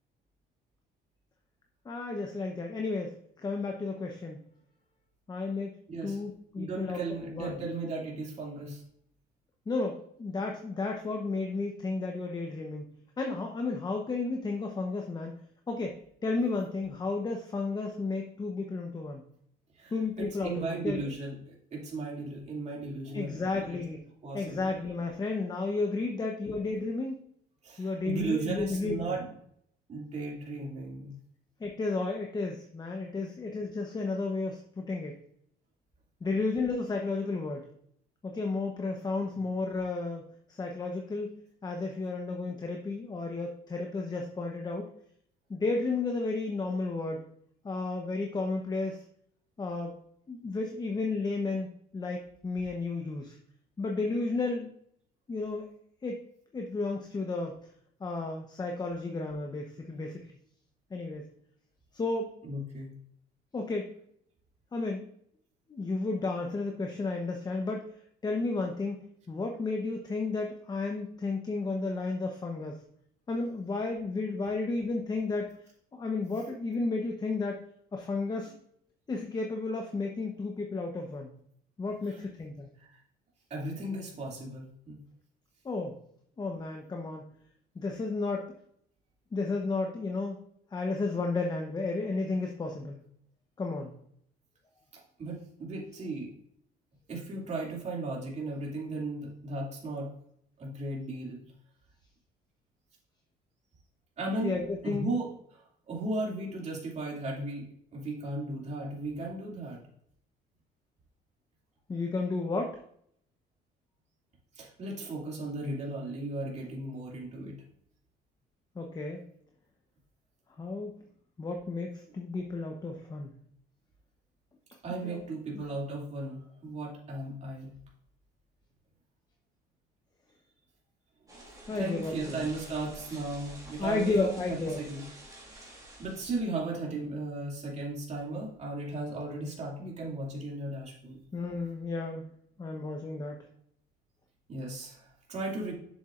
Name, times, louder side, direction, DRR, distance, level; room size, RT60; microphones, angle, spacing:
voice 1, 1.8-4.4 5.3-5.7 6.0-7.0 7.3-7.6 9.7-12.9 13.2-15.4 15.7-19.2 19.9-21.1 23.1-24.0 24.3-27.2 27.8-29.2 31.6-35.2 36.2-37.7 38.2-40.2 40.5-44.9 45.5-47.3 47.6-49.0 49.6-49.9 50.3-51.7 51.9-53.4 53.8-54.7 55.3-55.7 56.0-56.2 56.5-57.6 58.0-60.3 60.9-61.3 61.9-62.3 63.5-63.9 64.7-65.0 65.7-67.8 68.2-69.0 69.3-72.8 73.3-75.6 75.9-77.6 77.9-78.5 79.1-81.3 81.8-82.7 85.6-86.0 86.4-87.3 87.7-88.5 89.3-90.4 90.7-93.0 93.6-93.9 104.4-105.1 111.9-112.8 118.7-119.2 120.6-120.9 121.4-123.3 125.0-125.2 125.5-125.6 131.7-132.5 133.8-134.8 141.3-142.3 142.6-143.4, left 3 dB, 25° left, 2 dB, 0.9 m, -33 dB
voice 2, 6.6-8.8 19.8-23.8 24.2-24.7 27.6-29.3 29.9-31.1 62.4-62.9 82.1-82.2 82.8-83.0 83.5-85.0 94.9-96.3 97.1-100.1 100.6-101.4 104.2-104.6 104.8-105.3 105.5-107.7 107.9-109.8 114.5-117.6 124.8-127.7 131.7-135.0 135.5-141.2 144.5-145.7, right 2 dB, 40° right, -2 dB, 2.5 m, -36 dB
sound 1, 131.3-136.4, right 1 dB, 20° right, 2.8 m, -49 dB
7.2 x 7.2 x 2.5 m, 0.67 s
cardioid pair, 110°, 17 cm